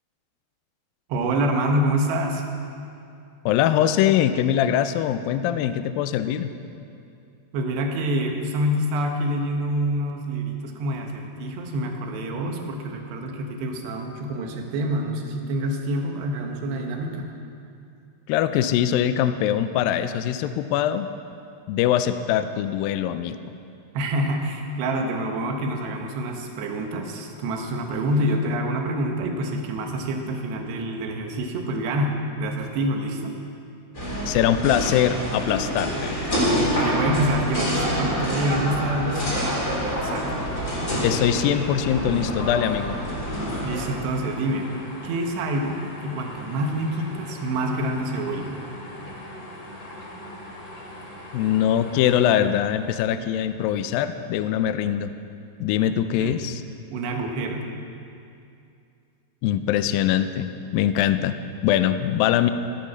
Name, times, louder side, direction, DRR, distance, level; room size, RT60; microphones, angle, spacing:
voice 1, 1.1-2.4 7.5-17.3 24.0-33.3 36.7-40.5 43.6-44.7 45.0-48.6 56.2-56.4 56.9-57.7, right 1 dB, 85° right, 2 dB, 3.5 m, -27 dB
voice 2, 3.5-6.5 18.3-21.1 21.7-23.6 34.3-36.2 41.0-43.0 51.3-55.1 55.6-56.6 59.4-62.5, left 10 dB, 90° left, 10 dB, 2.1 m, -22 dB
sound 1, 33.9-43.8, equal, 20° left, 3.5 m, -26 dB
sound 2, 38.9-54.7, left 1 dB, 50° left, 3.5 m, -41 dB
16.5 x 12.5 x 6.0 m, 2.5 s
omnidirectional pair, 4.8 m